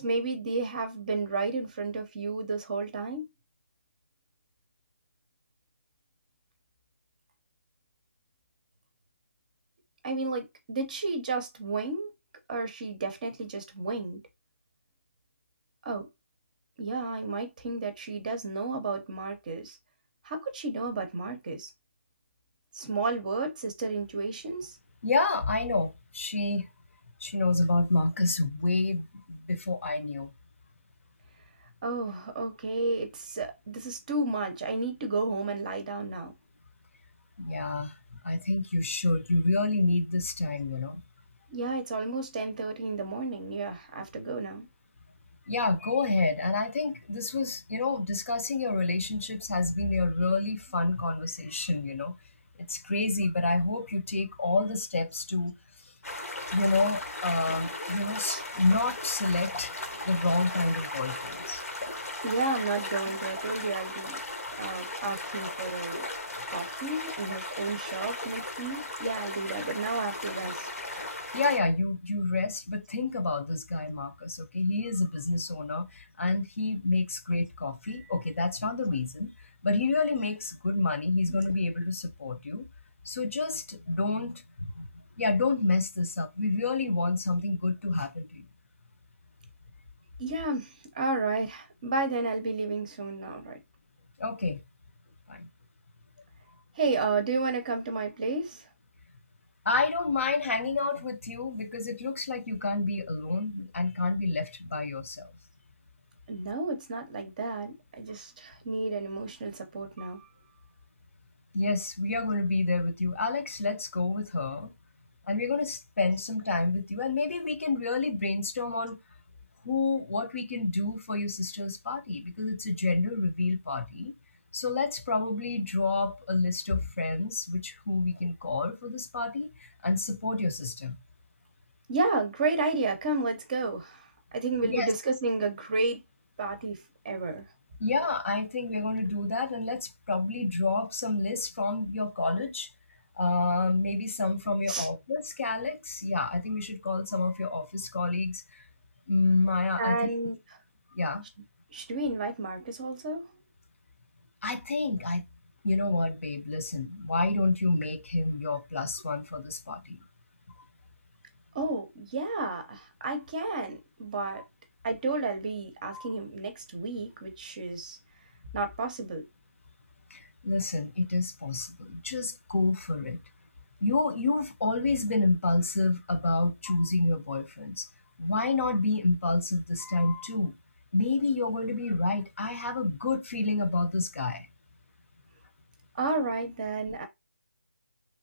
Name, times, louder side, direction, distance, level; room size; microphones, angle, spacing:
voice 1, 0.0-3.3 10.0-12.1 12.5-14.2 15.8-16.1 16.8-19.8 20.2-21.7 22.7-24.8 31.8-36.3 41.5-44.7 58.3-58.4 62.2-64.2 64.6-66.1 66.5-70.7 81.3-81.4 90.2-93.6 96.7-98.7 106.3-110.3 131.9-134.1 134.3-136.0 136.4-137.5 144.7-144.9 149.8-150.4 151.7-153.3 161.5-164.4 164.8-168.0 168.5-169.2 185.9-187.0, right 3 dB, 35° right, 0.6 m, -31 dB
voice 2, 25.0-26.6 27.2-30.3 37.4-37.9 38.2-41.0 45.5-52.1 52.7-55.5 56.5-59.7 60.0-61.6 71.3-79.3 79.6-82.7 83.0-84.4 84.8-84.9 85.2-88.5 94.2-94.6 95.3-95.5 99.7-105.3 111.5-114.7 115.3-119.0 119.6-124.1 124.5-129.5 129.8-131.0 134.6-134.9 137.8-142.7 143.2-148.4 149.1-150.0 150.9-151.2 154.4-155.2 155.6-160.0 165.9-166.1 170.1-173.2 173.8-177.9 178.2-180.5 180.9-184.5, left 3 dB, 60° left, 0.7 m, -28 dB
winter river night, 56.0-71.6, left 2 dB, 90° left, 1.0 m, -37 dB
3.0 x 2.6 x 2.6 m
figure-of-eight pair, 155°, 8 cm